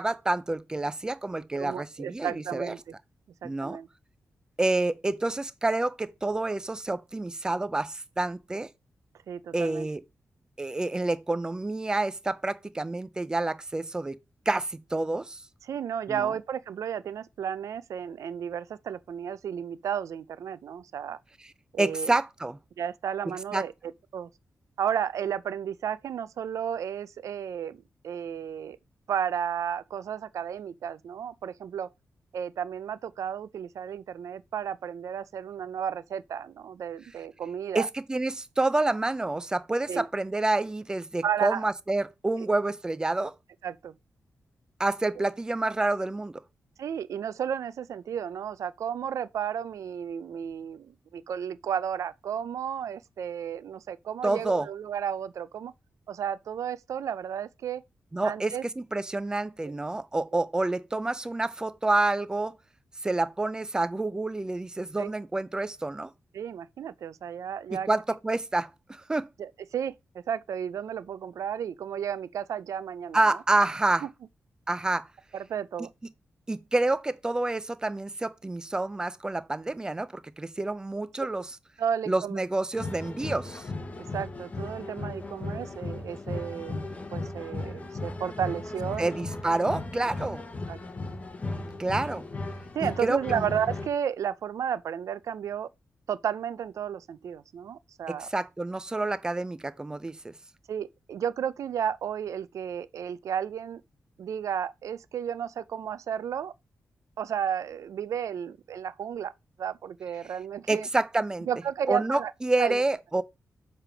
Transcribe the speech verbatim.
tanto el que la hacía como el que la Como recibía y exactamente, viceversa, ¿no? exactamente. Eh, entonces, creo que todo eso se ha optimizado bastante, Sí, totalmente. eh, e en la economía está prácticamente ya al acceso de casi todos, Sí, no, ya hoy, ¿no? por ejemplo, ya tienes planes en en diversas telefonías ilimitados de Internet, ¿no? O sea, eh, Exacto, ya está a la mano de exacto. de todos. Ahora, el aprendizaje no solo es, eh eh, para cosas académicas, ¿no? Por ejemplo, eh, también me ha tocado utilizar el Internet para aprender a hacer una nueva receta, ¿no? De de Es comida. que tienes todo a la mano, o sea, puedes Sí. aprender ahí desde Para cómo hacer un sí, huevo estrellado exacto. hasta el platillo más raro del mundo. Sí, y no solo en ese sentido, ¿no? O sea, ¿cómo reparo mi mi mi co licuadora? ¿Cómo, este, no sé, cómo llego de Todo. un lugar a otro? ¿Cómo? O sea, todo esto, la verdad es que No, es que antes es impresionante, sí. ¿no? O o o le tomas una foto a algo, se la pones a Google y le dices: Sí. "¿Dónde encuentro esto?", ¿no? Sí, imagínate, o sea, ya "¿Y ya cuánto cuesta?". Ya sí, exacto, ¿y dónde lo puedo comprar y cómo llega a mi casa ya mañana, Ah, no? ajá, ajá. Aparte de Y todo. y y creo que todo eso también se optimizó aún más con la pandemia, ¿no? Porque crecieron mucho Sí, los todo el los e-commerce. negocios de envíos. Exacto, todo el tema de e-commerce, eh, ese, pues, se se fortaleció Se y disparó, claro. Exacto. Claro, Sí, y creo entonces, que la verdad es que la forma de aprender cambió totalmente en todos los sentidos, ¿no? O sea Exacto, no solo la académica, como dices. Sí, yo creo que ya hoy el que el que alguien diga: "Es que yo no sé cómo hacerlo", o sea, eh, vive el en la jungla, o sea, porque realmente yo creo Exactamente, que o ya hasta no la quiere o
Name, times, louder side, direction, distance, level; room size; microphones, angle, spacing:
voice 1, 0.0-2.7 3.4-3.8 4.6-8.7 9.5-10.0 10.6-14.2 14.5-15.4 16.1-16.3 21.8-22.6 23.5-23.6 37.7-43.3 44.8-46.3 54.2-54.7 58.1-62.5 63.0-66.1 67.9-69.3 73.1-74.1 74.7-75.1 76.5-81.6 82.1-83.7 89.0-90.4 91.8-92.3 92.8-93.4 98.1-100.3 110.7-111.5 111.9-113.2, right 2 dB, 15° right, 0.4 m, -28 dB
voice 2, 1.6-2.8 3.4-3.9 9.3-9.9 15.6-21.2 21.7-22.1 22.8-23.7 24.1-24.3 24.8-28.8 29.1-31.9 32.3-37.9 39.9-40.1 41.2-41.6 43.6-43.9 45.2-45.3 46.8-55.7 56.1-57.8 58.2-58.6 60.3-60.5 65.0-65.1 66.3-67.9 69.4-73.2 74.0-74.1 75.3-75.9 81.8-82.4 84.1-86.9 87.1-89.2 90.7-90.8 92.7-95.7 96.1-98.3 100.7-103.8 104.2-106.5 107.2-109.3 109.6-110.9 111.5-112.3 112.6-112.8, right 8 dB, 80° right, 0.5 m, -33 dB
sound 1, 82.7-93.9, left 2 dB, 25° left, 0.8 m, -36 dB
7.4 x 3.4 x 5.0 m
wide cardioid pair, 175°, 5 cm